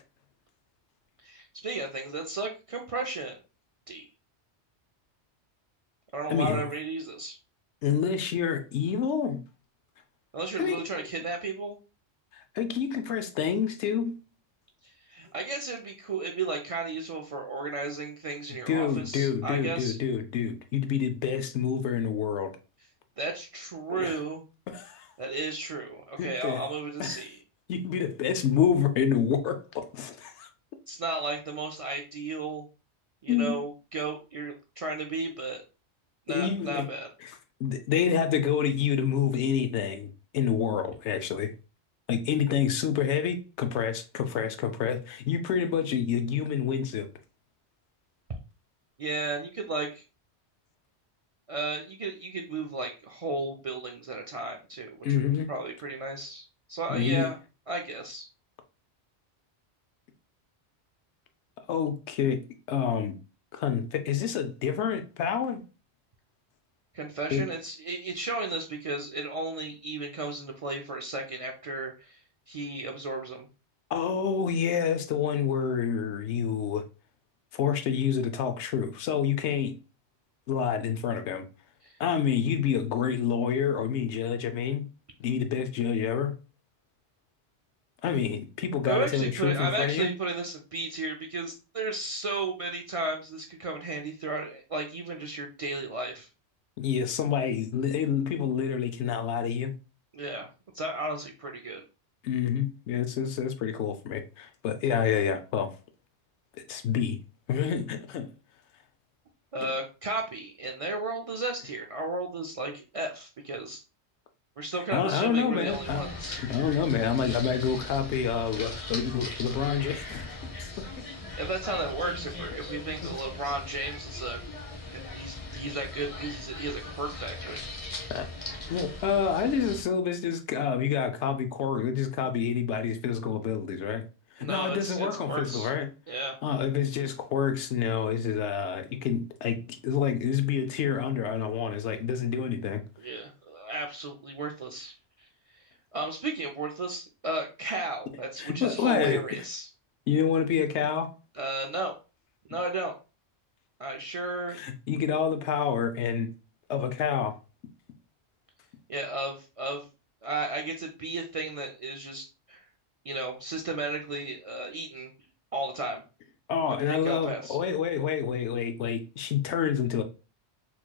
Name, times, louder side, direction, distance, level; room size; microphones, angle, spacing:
voice 1, 1.2-3.4 3.9-4.1 6.1-7.4 10.3-11.8 14.8-20.0 23.2-24.4 25.2-27.4 30.9-32.6 33.2-35.6 36.3-37.1 49.0-50.0 51.5-55.0 55.5-57.4 57.7-58.3 66.9-72.2 72.5-73.5 81.8-82.0 88.8-96.3 100.1-100.5 100.7-101.8 109.5-113.8 114.6-116.4 121.4-124.4 124.9-127.6 134.4-135.7 136.1-136.4 143.0-145.3 145.5-145.6 145.9-149.7 151.3-152.0 152.5-152.9 153.8-154.6 158.9-159.9 160.2-162.6 163.1-165.1 165.5-166.0 166.9-167.6, right 2 dB, 65° right, 0.3 m, -34 dB
voice 2, 6.3-6.7 7.8-9.4 10.6-10.8 12.3-14.2 18.7-22.5 23.9-24.2 24.7-25.1 26.2-26.6 27.0-27.2 27.7-30.5 33.3-33.6 36.3-36.9 37.2-37.3 37.6-41.5 42.1-47.1 55.0-55.5 56.9-57.3 61.7-62.4 62.7-63.2 63.5-65.6 67.3-67.4 73.9-76.8 77.5-79.8 80.5-81.4 82.0-84.9 85.2-86.3 88.0-90.1 96.8-99.7 102.2-105.7 106.7-107.2 107.5-108.3 114.9-116.0 116.3-121.1 128.1-134.0 134.4-135.9 136.4-142.8 148.4-149.4 150.1-151.1 154.5-156.3 156.7-157.3 166.5-170.0, left 8 dB, 85° left, 0.9 m, -28 dB
sound 1, 115.7-129.8, left 2 dB, 35° left, 0.7 m, -39 dB
4.4 x 2.9 x 2.2 m
omnidirectional pair, 1.2 m